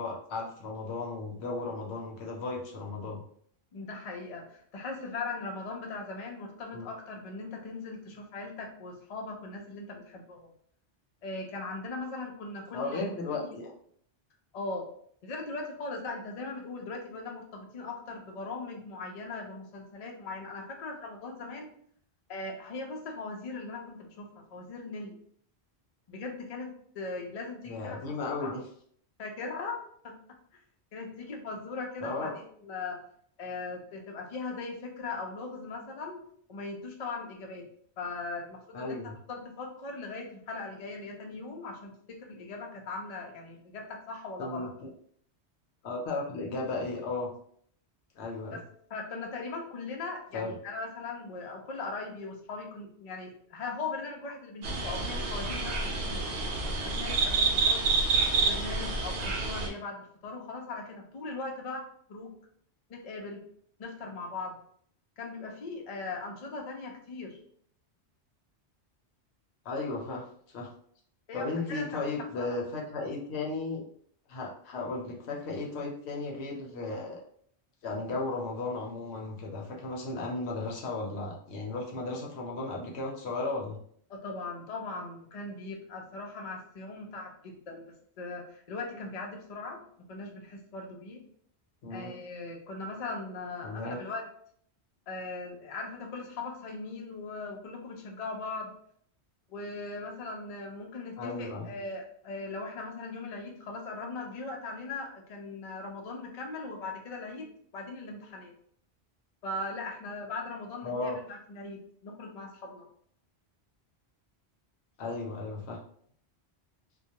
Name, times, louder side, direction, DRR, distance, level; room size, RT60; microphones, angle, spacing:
voice 1, 0.0-3.2 6.7-6.9 12.7-13.7 27.6-28.6 32.0-32.3 38.7-39.2 44.4-44.7 45.8-47.3 48.2-48.6 50.3-50.5 69.6-70.7 71.3-73.8 74.3-77.2 77.8-83.8 91.8-92.1 93.6-94.0 101.2-101.7 110.8-111.2 115.0-115.8, left 3 dB, 75° left, -1 dB, 0.9 m, -35 dB
voice 2, 3.7-10.5 11.2-13.5 14.5-14.9 15.2-21.7 22.3-25.2 26.1-28.5 29.2-29.8 30.0-30.1 30.9-33.0 33.4-36.2 36.5-37.7 38.0-39.0 39.3-44.7 48.5-48.6 48.9-56.5 56.8-57.8 58.4-62.3 62.9-63.4 63.8-64.6 65.2-67.4 71.3-72.0 72.4-72.6 72.9-73.0 84.1-91.2 91.9-94.3 95.1-98.7 99.5-108.5 109.4-112.9, left 3 dB, 50° left, 1 dB, 0.4 m, -39 dB
sound 1, 54.6-59.7, right 3 dB, 65° right, 0.8 m, -28 dB
2.3 x 2.2 x 2.8 m, 0.62 s
omnidirectional pair, 1.1 m